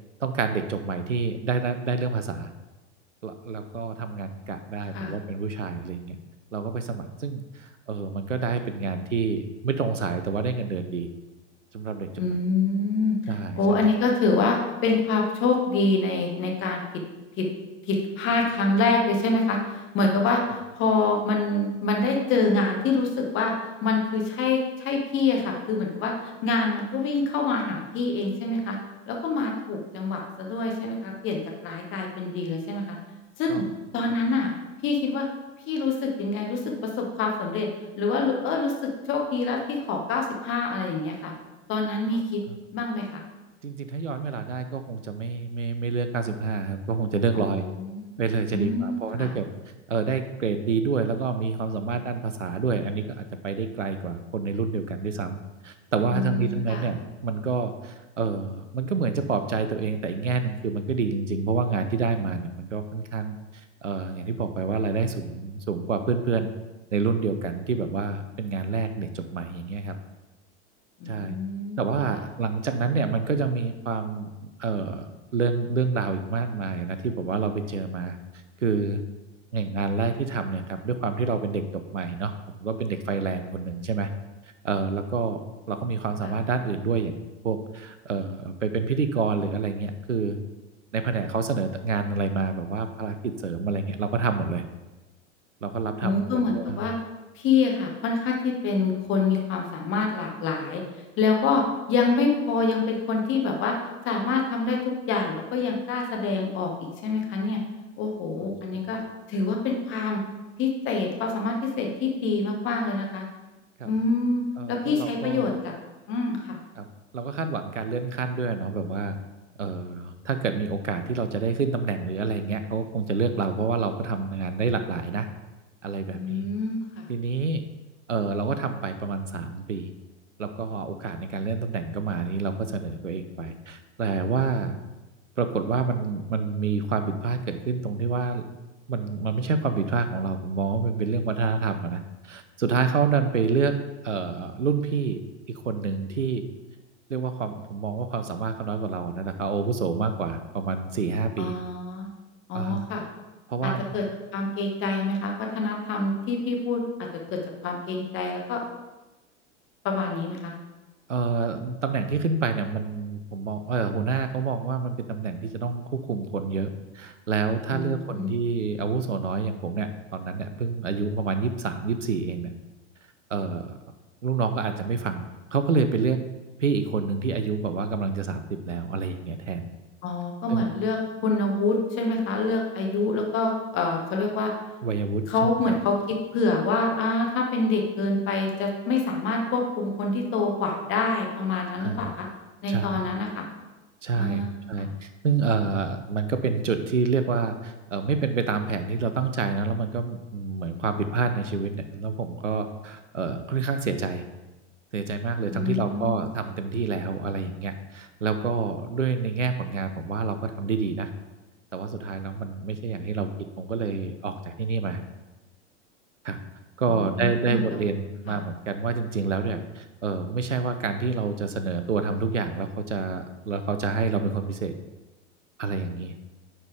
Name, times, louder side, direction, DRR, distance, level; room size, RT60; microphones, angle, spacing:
voice 1, 0.2-2.5 3.2-6.2 6.5-11.1 11.7-12.4 13.3-13.6 33.5-33.6 42.5-42.6 43.6-47.6 48.2-49.5 49.9-66.5 66.9-70.0 71.1-71.4 71.8-78.2 78.6-79.0 79.5-82.3 82.6-84.1 84.6-87.1 87.4-90.4 90.9-94.6 95.6-96.8 108.4-108.5 113.8-113.9 114.6-115.5 116.8-116.9 117.1-119.2 119.6-125.3 125.8-126.5 127.1-127.7 128.1-129.9 130.4-134.8 135.4-138.4 138.9-143.8 144.0-145.2 145.5-146.5 147.1-151.5 152.5-152.8 153.5-153.8 161.1-172.5 173.3-173.8 174.2-175.2 175.5-176.2 176.6-179.7 180.5-180.6 184.8-185.5 191.8-192.0 192.7-193.0 194.0-194.4 194.7-204.2 204.9-211.1 211.7-215.0 216.2-216.4 216.8-224.7 225.6-226.2, right 5 dB, 85° right, 10 dB, 0.6 m, -28 dB
voice 2, 12.2-16.8 17.4-17.5 17.9-23.5 23.8-28.8 29.1-33.0 33.4-33.6 33.9-34.5 34.8-35.3 35.7-37.7 38.0-41.3 41.7-42.4 42.7-43.2 47.3-48.1 48.5-49.3 56.1-56.8 71.0-71.8 86.2-86.3 96.0-96.9 97.4-100.8 101.2-101.6 101.9-103.7 104.0-106.7 107.0-107.6 108.0-109.0 109.3-110.2 110.6-113.2 113.8-115.5 116.1-116.6 126.1-127.1 151.4-152.1 152.5-153.0 153.6-154.0 154.3-156.8 157.3-158.6 159.8-160.5 167.7-168.3 180.0-181.0 181.2-184.5 185.3-192.3 192.6-193.4 194.2-194.9 205.5-206.2 216.9-217.6 218.3-218.4, left 3 dB, 35° left, 1 dB, 1.3 m, -26 dB
9.8 x 4.2 x 3.4 m, 1.1 s
figure-of-eight pair, 85°, 36 cm